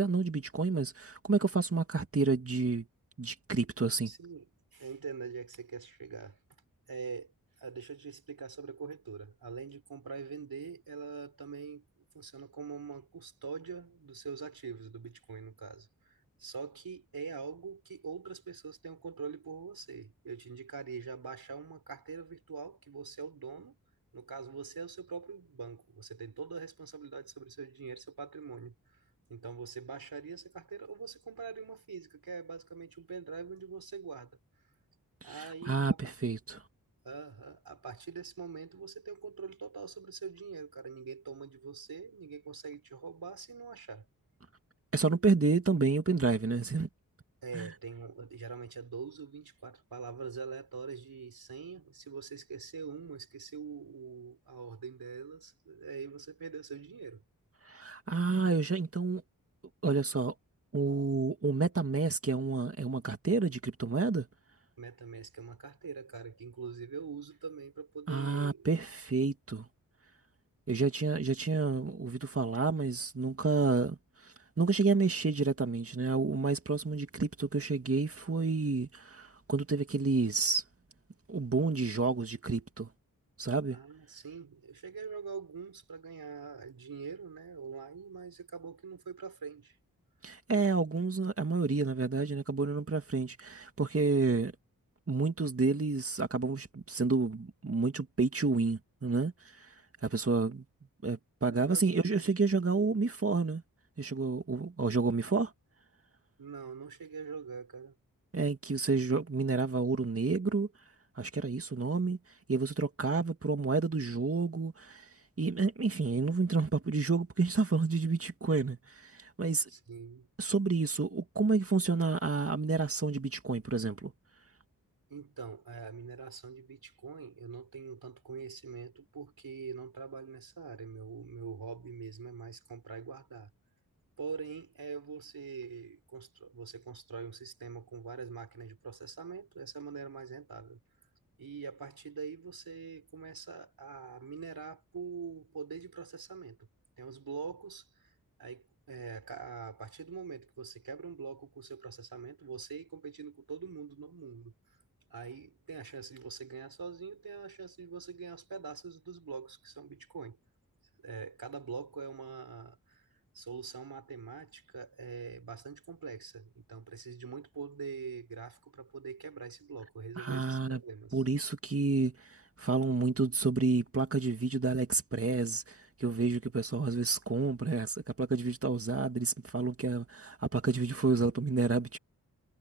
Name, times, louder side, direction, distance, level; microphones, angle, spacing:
voice 1, 0.0-2.9 3.2-4.1 35.2-36.6 44.9-46.9 47.5-47.7 57.6-59.2 59.8-60.3 60.7-64.3 68.1-69.7 70.7-80.6 81.3-82.9 83.4-83.8 90.2-94.5 95.1-99.7 100.0-100.6 101.0-103.6 104.0-105.5 108.3-110.7 111.2-112.2 112.5-115.1 115.4-119.7 120.4-124.1 170.2-170.8 171.1-182.0, right 4 dB, 40° right, 2.2 m, -30 dB
voice 2, 4.1-4.5 4.7-6.4 6.9-7.3 7.6-11.8 12.1-23.8 24.1-28.7 29.3-34.3 35.2-36.1 37.0-44.1 47.4-57.2 64.8-68.7 83.7-89.8 101.5-102.3 106.4-107.9 119.7-120.3 125.1-133.5 134.2-140.8 141.4-146.6 147.0-148.1 148.4-154.5 155.1-160.4 161.0-163.1 163.3-171.2, right 5 dB, 85° right, 5.2 m, -43 dB
wide cardioid pair, 70°, 35 cm